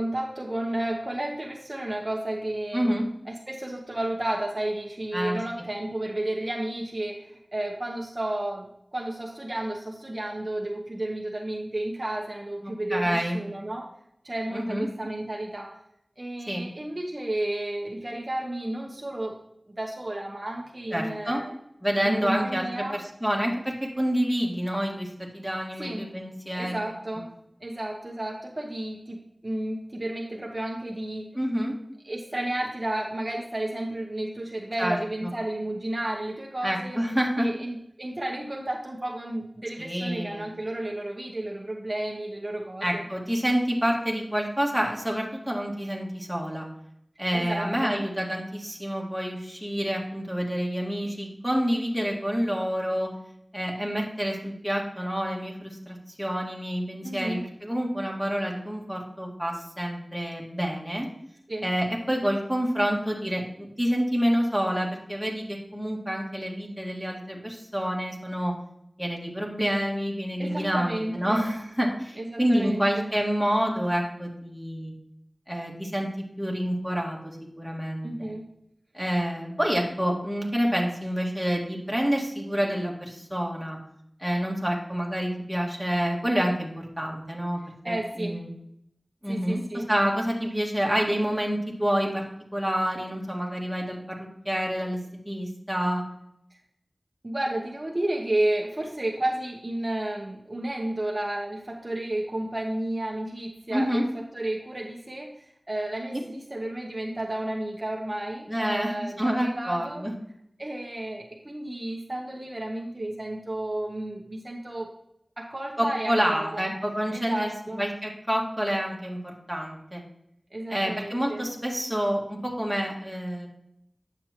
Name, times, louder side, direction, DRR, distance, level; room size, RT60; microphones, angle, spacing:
voice 1, 0.0-13.9 14.2-15.8 16.2-19.4 19.7-21.5 22.0-23.0 25.8-26.1 26.5-27.3 27.6-31.4 32.0-37.0 37.4-43.0 47.3-48.0 57.0-57.5 61.5-61.7 70.4-71.5 72.2-73.1 78.0-78.5 87.8-88.4 89.3-89.9 97.2-110.0 110.6-114.9 115.4-116.7 117.1-117.8 120.5-121.5, right 1 dB, 40° right, 0 dB, 1.0 m, -32 dB
voice 2, 2.7-3.1 5.1-5.4 12.6-13.4 14.5-14.9 16.5-16.6 20.9-21.4 21.8-26.9 31.3-31.8 34.8-35.0 35.2-35.3 36.6-37.5 39.8-40.5 42.8-46.6 47.2-53.1 53.5-61.1 61.6-68.5 69.0-74.9 75.5-76.1 76.4-78.3 78.9-83.8 84.2-87.6 87.9-88.5 89.2-92.2 92.5-95.0 95.3-96.0 103.7-104.0 106.1-106.2 108.5-110.1 115.8-117.5 117.7-120.0 120.7-123.5, equal, 5° right, -1 dB, 1.8 m, -28 dB
9.5 x 7.1 x 2.9 m, 0.75 s
wide cardioid pair, 55°, 0 cm